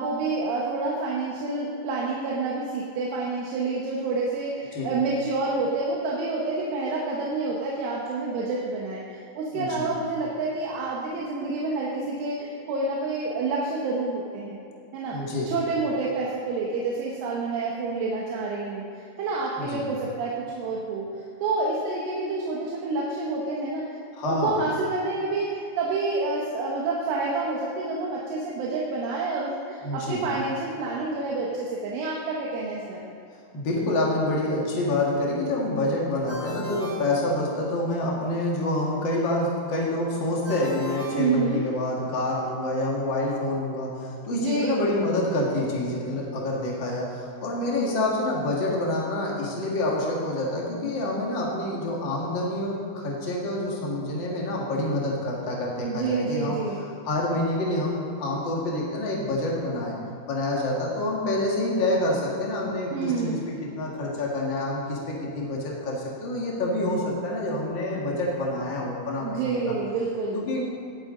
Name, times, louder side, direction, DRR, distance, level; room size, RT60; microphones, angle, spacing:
voice 1, 0.0-14.6 14.9-23.9 24.2-33.1 41.1-41.7 44.3-44.9 55.8-56.8 62.9-63.5 69.2-70.4, right 3 dB, 80° right, -3 dB, 3.7 m, -28 dB
voice 2, 9.5-9.8 15.1-15.5 19.6-19.8 24.1-24.6 29.8-30.3 33.5-56.6 57.0-60.0 60.3-69.7 70.3-70.6, left 1 dB, 75° left, -3 dB, 1.0 m, -27 dB
Ringtone, 36.3-37.9 40.4-42.1, equal, 25° right, 2.1 m, -39 dB
19.0 x 8.9 x 3.9 m, 2.5 s
omnidirectional pair, 5.6 m